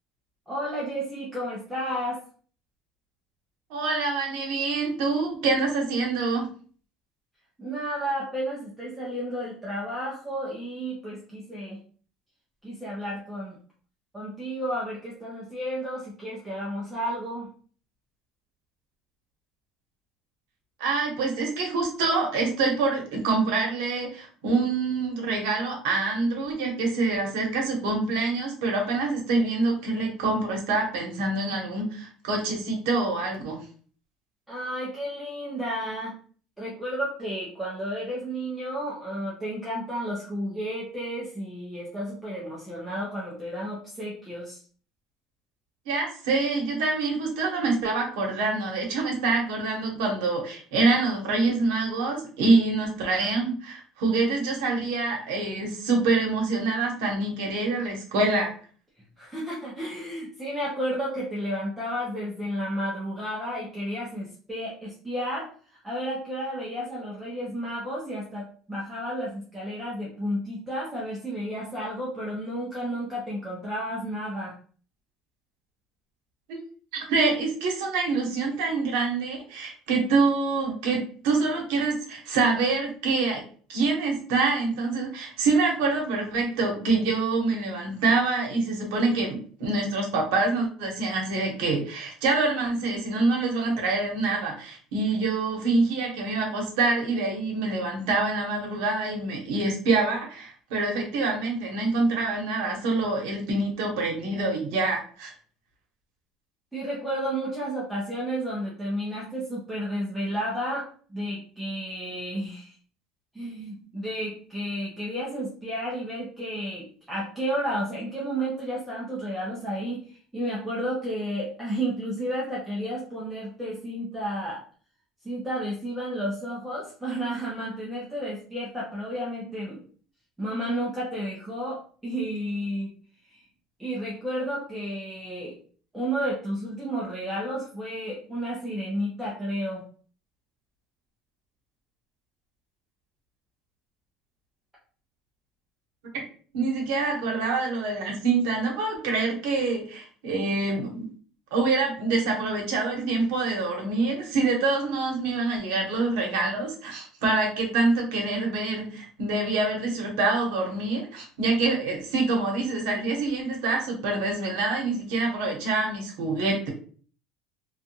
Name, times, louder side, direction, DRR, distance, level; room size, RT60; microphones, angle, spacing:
voice 1, 0.5-2.2 7.6-11.8 12.6-13.6 14.1-17.5 34.5-36.1 36.6-44.6 59.2-74.5 106.7-112.8 113.3-124.6 125.2-129.8 130.4-132.9 133.3-133.4 133.8-135.6 135.9-139.8, equal, 5° right, -5 dB, 0.5 m, -32 dB
voice 2, 3.7-6.5 20.8-33.6 45.9-58.5 76.5-76.6 76.9-83.4 83.7-105.3 146.1-146.2 146.5-151.1 151.5-166.7, right 3 dB, 85° right, 1 dB, 0.9 m, -26 dB
2.5 x 2.3 x 2.7 m, 0.43 s
cardioid pair, 170°, 0 cm